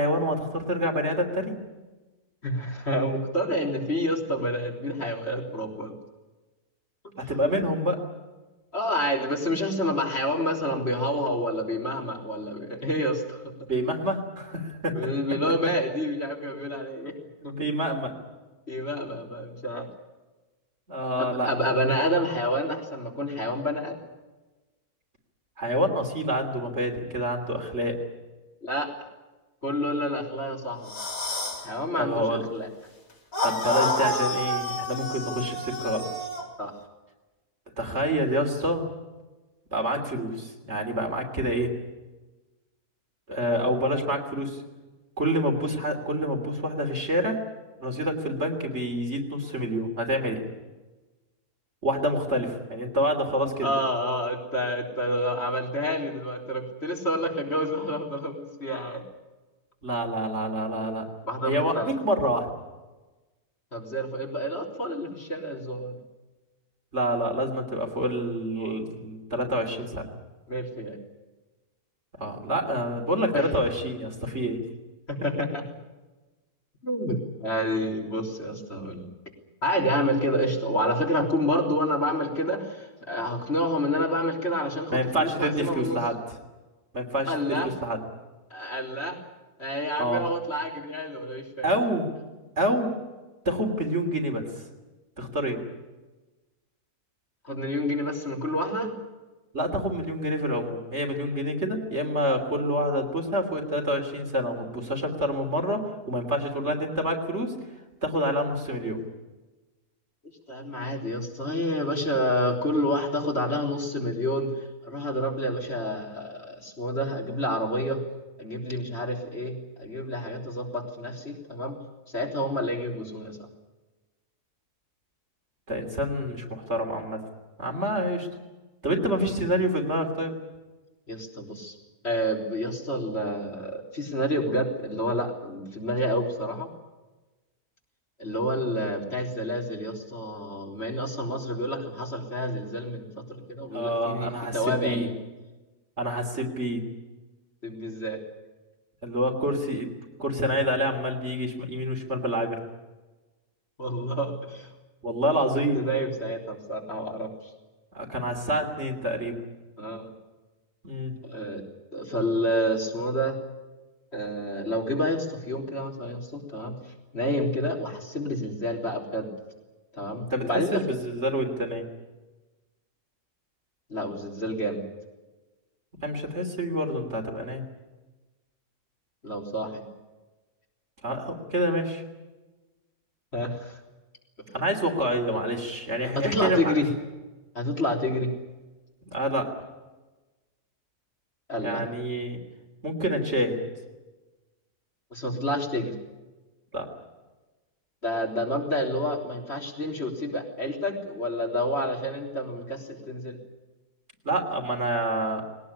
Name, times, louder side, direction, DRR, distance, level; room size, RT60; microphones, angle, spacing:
voice 1, 0.0-1.6 7.3-8.0 13.7-15.0 17.4-18.1 20.9-21.5 25.6-28.0 31.9-32.4 33.4-36.1 37.8-38.8 39.7-41.7 43.3-44.6 45.2-47.4 47.8-50.4 51.8-53.7 59.8-61.1 61.4-62.5 66.9-70.1 72.2-74.6 84.9-86.2 86.9-87.3 87.8-88.0 90.0-90.2 91.6-92.1 92.6-92.9 93.4-94.4 95.2-95.6 99.5-107.5 108.0-109.0 125.7-127.2 127.6-128.3 128.8-130.3 143.7-145.1 146.0-146.8 149.0-149.9 150.2-152.6 155.0-155.8 157.9-159.4 160.8-161.1 170.3-171.9 176.0-177.6 181.0-182.0 184.5-186.7 189.0-189.5 191.6-192.4 192.8-193.6 196.7-196.9 204.2-205.4, equal, 45° right, 3 dB, 3.5 m, -27 dB
voice 2, 2.4-5.9 7.2-7.3 8.7-13.6 14.9-17.2 17.4-17.5 18.7-19.9 21.2-24.0 28.6-28.9 29.6-30.9 31.6-32.7 36.6-36.7 53.6-59.0 61.2-61.9 63.7-66.0 70.5-71.0 73.3-73.5 75.1-75.6 76.8-79.1 79.6-86.0 87.3-87.7 88.5-89.2 89.6-91.7 97.4-99.0 110.5-118.0 118.4-121.8 122.1-123.4 131.1-131.7 132.0-136.7 138.2-145.1 147.6-148.2 153.8-154.7 155.7-157.3 159.8-160.1 161.2-161.6 161.9-163.4 164.1-166.8 167.1-169.3 169.9-170.8 173.9-174.8 179.2-179.9 183.3-183.8 186.1-186.9 187.5-188.3 191.5-191.8 195.1-195.9 198.0-203.4, equal, 40° left, 0 dB, 3.9 m, -29 dB
sound 1, 30.8-31.7 33.3-36.5, left 1 dB, 65° left, 3.9 m, -29 dB
21.0 x 19.0 x 9.9 m, 1.2 s
omnidirectional pair, 1.6 m